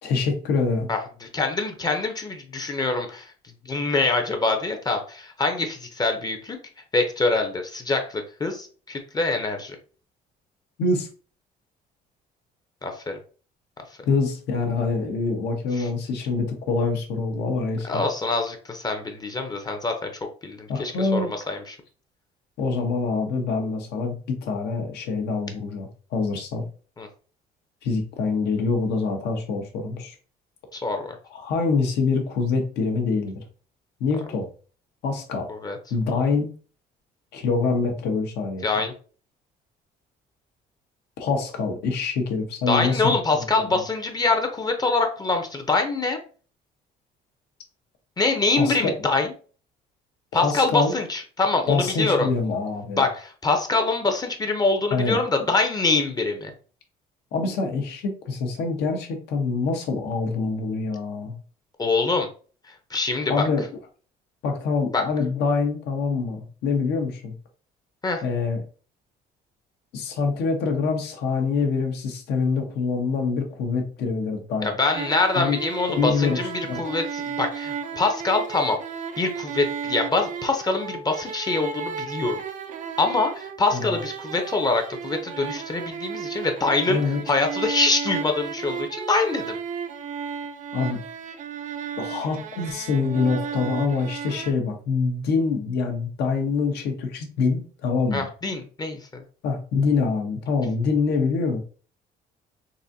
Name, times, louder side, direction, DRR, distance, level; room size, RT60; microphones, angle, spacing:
voice 1, 0.0-0.9 10.8-11.1 14.1-18.0 20.7-21.3 22.6-26.6 27.8-30.2 31.3-33.4 34.0-34.5 35.0-35.5 35.9-36.5 37.3-38.6 41.2-43.4 48.5-48.9 50.3-50.9 51.7-53.0 54.9-55.2 57.3-61.4 63.3-63.6 64.4-67.3 68.2-68.6 69.9-74.7 75.3-75.6 75.9-76.4 76.7-76.8 83.7-83.9 86.9-87.2 90.7-91.0 92.0-98.3 99.4-101.6, left 4 dB, 80° left, 4 dB, 1.0 m, -25 dB
voice 2, 0.9-3.3 3.6-6.6 6.9-9.8 12.8-13.2 15.7-15.9 17.8-20.1 20.4-21.8 27.0-27.1 30.7-31.1 35.5-35.8 38.6-38.9 42.7-46.2 48.2-49.3 50.3-52.3 53.0-56.5 61.8-62.3 62.7-63.5 64.9-65.0 68.0-68.2 74.6-78.8 79.2-82.4 83.0-89.6 98.1-99.2, left 3 dB, 25° left, 5 dB, 0.6 m, -24 dB
sound 1, 74.9-94.5, right 6 dB, 45° right, 0.4 m, -34 dB
4.0 x 2.5 x 2.6 m, 0.39 s
cardioid pair, 110°, 17 cm